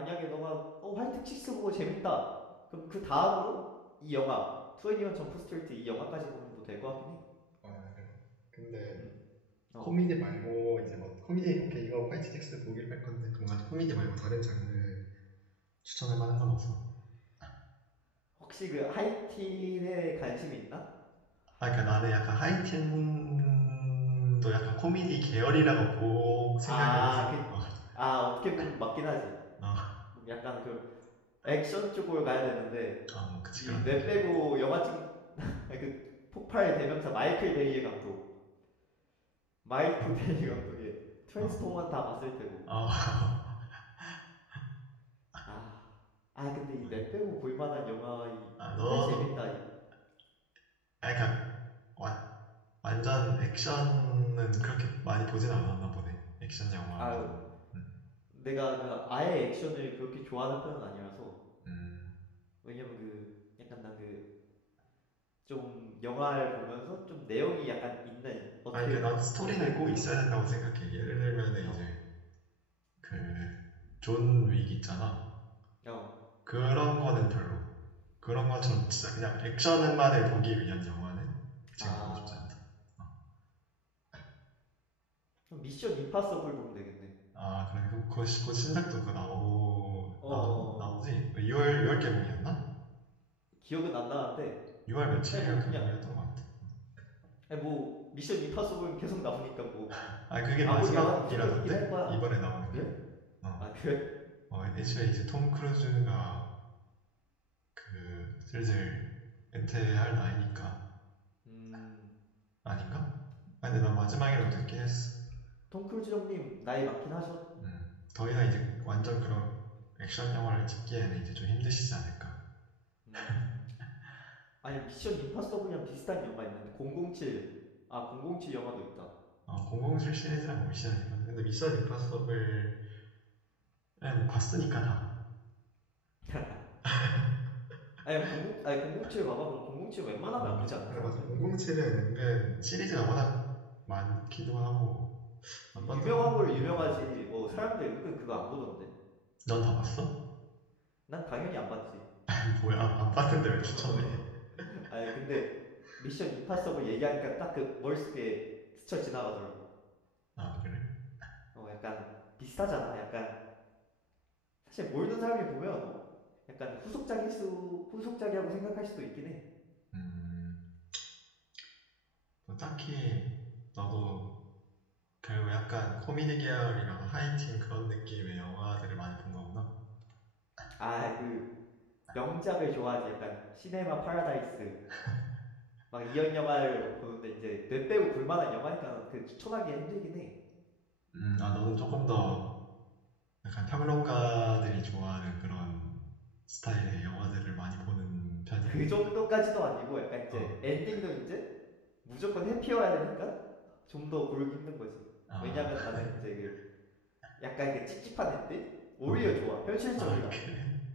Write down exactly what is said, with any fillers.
만약에 너가 어 화이트 칙스 보고 재밌다. 그럼 그 다음으로 이 영화 이십일 점프 스트리트 이 영화까지 보면 뭐 될 것 같긴 해. 아 그래. 근데 음. 어. 코미디 말고 이제 뭐 코미디 오케이 이거 화이트 칙스 보길 할 건데 뭔가 코미디 말고 다른 장르 추천할 만한 건 없어. 혹시 그 하이틴에 관심이 있나? 아 그러니까 나는 약간 하이틴도 약간 코미디 계열이라고 꼭 생각했어. 아, 그, 아 어떻게 보면 맞긴 하지. 어. 약간 그 액션 쪽으로 가야 되는데 어, 그치, 뇌 빼고 영화 찍 그 폭발의 대명사 마이클 베이의 감독 마이클 베이 감독의 트랜스포머는 어. 다 봤을 테고 어. 아, 아 근데 이 뇌 빼고 볼만한 영화 이 아, 너... 재밌다 이. 아 그니까 완전 액션은 그렇게 많이 보진 않았나 보네. 액션 영화. 아, 음. 내가 아예 액션을 그렇게 좋아하는 편은 아니라서. 음. 왜냐면 그 약간 난 그 좀 영화를 보면서 좀 내용이 약간 있는. 아니 근데 난 스토리는 꼭 있어야 된다고 생각해. 예를 들면 어. 이제 그 존 윅 있잖아. 어. 그런 거는 별로. 그런 것처럼 진짜 그냥 액션만을 보기 위한 영화는 지금 보고 싶지 않다. 어. 그럼 미션 임파서블 보면 되겠네. 아 그래 그, 그, 그 신작도 그거 나오, 어. 나, 나오지? 유월 유월 개봉이었나? 기억은 안 나는데 유월 며칠에 개봉이었던 것 같아. 아니 뭐 미션 임파서블 계속 나오니까 뭐 아 그게 마지막이라던데? 이번에 나오는 게? 그래? 어. 아 그래? 어 애초에 이제 톰 크루즈가 그 슬슬 은퇴할 나이니까. 음 아닌가? 아니 근데 난 마지막이라고 듣긴 했어. 톰 크루즈 형님 나이 많긴 하셔. 음 더 이상 이제 완전 그런 액션 영화를 찍기에는 이제 좀 힘드시지 않을까. 음. 아니 미션 임파서블이랑 비슷한 영화 있는데 공공칠 아 공공칠 영화도 있다. 아 공공칠 시리즈랑 무시하니까. 근데 미션 임파서블은 봤으니까 다. 아니, 공공, 아니 공공칠 봐봐. 그럼 공공칠 웬만하면 안 보지 않나? 그래 맞아. 공공칠은 은근 시리즈가 워낙 많기도 하고 유명한 걸 유명하지 뭐 사람들 은근 그거 안 보던데. 넌 다 봤어? 난 당연히 안 봤지. 뭐야 안 봤는데 왜 추천해? 아니 근데 미션 임파서블 얘기하니까 딱 그 머릿속에 스쳐 지나가더라고. 아 그래? 어 약간 비슷하잖아. 약간 사실 모르는 사람이 보면 약간 후속작일 수 후속작이라고 생각할 수도 있긴 해. 음, 뭐 딱히 나도 결국 약간 코미디 계열이랑 하이틴 그런 느낌의 영화들을 많이 본 거구나. 아, 그 명작을 좋아하지. 약간 시네마 파라다이스 막 이런 영화를 보는데 이제 뇌 빼고 볼만한 영화니까 그 추천하기 힘들긴 해. 음, 아 너는 조금 더 약간 평론가들이 좋아하는 그런 스타일의 영화들을 많이 보는 편이야. 그 정도까지도 아니고 약간 이제 어. 엔딩도 이제 무조건 해피여야 되니까 좀 더 고르기 힘든 거지. 아. 왜냐면 나는 이제 그 약간 그 찝찝한 엔딩? 오히려 좋아. 현실적이다. 아, 그래.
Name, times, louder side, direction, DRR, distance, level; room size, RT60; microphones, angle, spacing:
voice 1, 0.0-2.2 2.7-3.6 4.0-4.4 4.8-7.2 9.0-9.1 9.7-9.9 18.5-20.8 26.7-27.4 28.0-29.3 30.2-30.8 31.4-32.9 33.6-35.0 35.3-35.9 36.3-38.2 39.7-40.9 41.3-42.6 45.5-45.8 46.4-48.5 48.7-49.6 57.0-57.3 58.3-61.3 62.6-63.2 63.7-64.2 65.5-68.4 68.8-69.0 69.6-70.0 71.6-71.8 75.8-76.0 81.8-82.4 85.5-87.1 90.2-90.9 93.6-94.5 95.3-95.8 97.5-99.9 100.6-102.1 102.7-102.9 103.6-104.0 111.5-112.1 115.7-117.4 123.1-123.4 124.6-127.4 127.9-129.1 136.2-136.6 138.1-141.2 145.7-148.9 151.1-152.0 153.7-154.2 154.6-155.4 156.0-158.4 158.9-159.5 161.6-162.1 162.4-163.3 164.7-165.9 166.6-169.4 180.8-181.4 182.1-184.7 185.9-190.3 198.6-201.4 202.1-203.3 203.9-204.9 205.4-206.5 207.4-208.6 209.0-210.3, left 1 dB, 15° left, -2 dB, 0.6 m, -35 dB
voice 2, 7.6-8.1 8.6-9.0 9.8-15.0 15.8-16.8 17.4-17.5 21.6-28.0 28.6-28.7 29.6-29.9 33.1-33.9 40.0-40.1 40.5-40.6 41.4-41.6 42.7-44.2 44.5-44.6 45.3-45.4 46.8-46.9 48.6-49.2 51.0-51.3 52.0-52.2 52.8-57.3 57.7-57.8 61.7-62.1 68.7-72.0 73.0-73.6 74.0-75.1 76.5-77.6 78.2-81.3 81.8-82.5 83.0-83.1 84.1-84.2 87.3-92.6 94.9-96.3 96.6-96.7 99.9-101.8 102.1-102.8 103.4-103.6 104.5-106.5 107.9-109.0 109.5-110.7 111.7-111.8 112.6-113.0 113.6-115.1 117.6-117.9 118.1-119.5 120.0-122.3 123.1-123.5 124.0-124.4 124.7-124.8 129.5-133.0 134.0-135.0 136.8-137.3 138.2-138.4 140.4-140.6 140.9-143.3 143.9-145.0 145.4-146.8 147.5-147.6 149.5-150.1 152.3-154.2 155.0-155.4 155.8-156.1 160.4-160.9 161.2-161.3 169.9-170.5 172.5-173.3 173.7-174.2 175.2-179.6 180.6-180.7 182.1-182.2 184.9-185.3 186.0-186.2 191.1-192.4 193.4-196.0 196.5-198.7 200.3-200.5 205.3-206.1 206.4-206.5 207.2-207.3 209.1-209.2 210.0-210.7, right 2 dB, 15° right, 1 dB, 0.9 m, -32 dB
12.5 x 5.0 x 2.6 m, 1.2 s
supercardioid pair, 170°, 9 cm